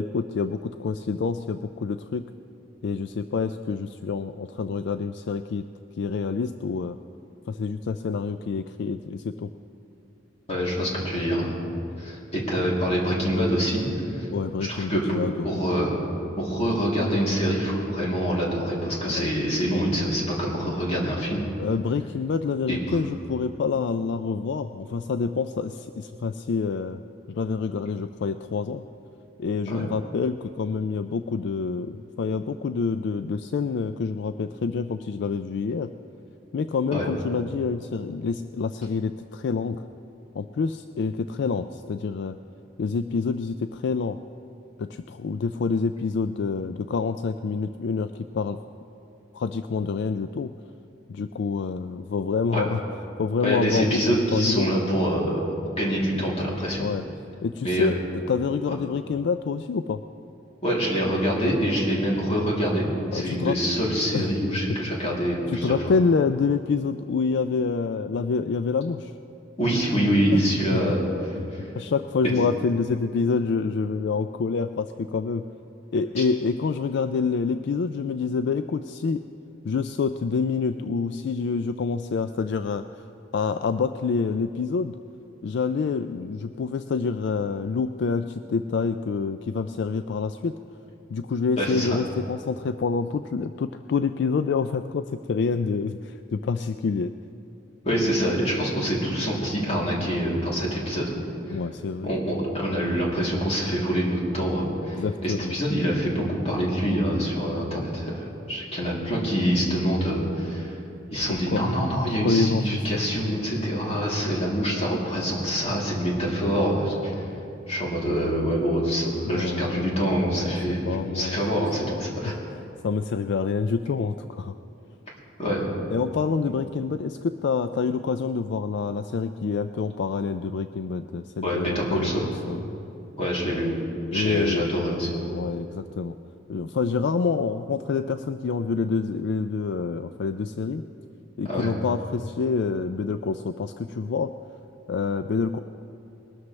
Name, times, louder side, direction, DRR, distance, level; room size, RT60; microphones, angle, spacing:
voice 1, 0.0-2.3 2.8-5.7 6.0-7.0 7.5-9.5 14.3-15.6 19.0-19.3 21.6-27.0 27.3-28.8 29.4-35.9 36.5-39.8 40.3-42.4 42.8-44.2 44.8-48.6 49.3-50.5 51.1-52.8 53.2-54.0 54.3-54.7 56.8-57.0 57.4-58.0 58.3-60.0 63.1-63.6 64.1-64.3 65.5-69.1 70.3-70.4 70.7-70.8 71.4-75.4 75.9-79.2 79.6-82.8 83.3-85.0 85.4-90.5 91.1-97.1 101.5-102.1 105.0-105.6 111.3-111.7 112.2-112.6 119.2-119.9 120.4-120.5 120.8-121.6 122.8-124.5 125.9-132.1 132.5-132.6 134.1-134.8 135.3-136.1 136.5-140.8 141.4-144.3 144.9-145.6, left 5 dB, 65° left, 10 dB, 0.4 m, -27 dB
voice 2, 10.5-11.5 12.0-13.9 14.1-14.3 14.7-15.0 15.4-15.9 16.4-21.4 22.7-22.9 29.7-29.8 36.9-37.0 52.5-52.6 53.4-55.4 55.8-56.8 57.6-57.9 60.6-65.9 69.6-71.0 71.3-71.7 76.2-76.3 91.6-92.0 97.8-101.1 101.5-101.6 102.0-110.7 111.1-117.2 117.7-120.8 121.1-122.3 125.4-125.6 131.4-132.2 133.2-133.7 134.1-135.1 141.4-141.7, equal, 35° left, -4 dB, 3.0 m, -25 dB
21.0 x 13.0 x 3.2 m, 2.9 s
head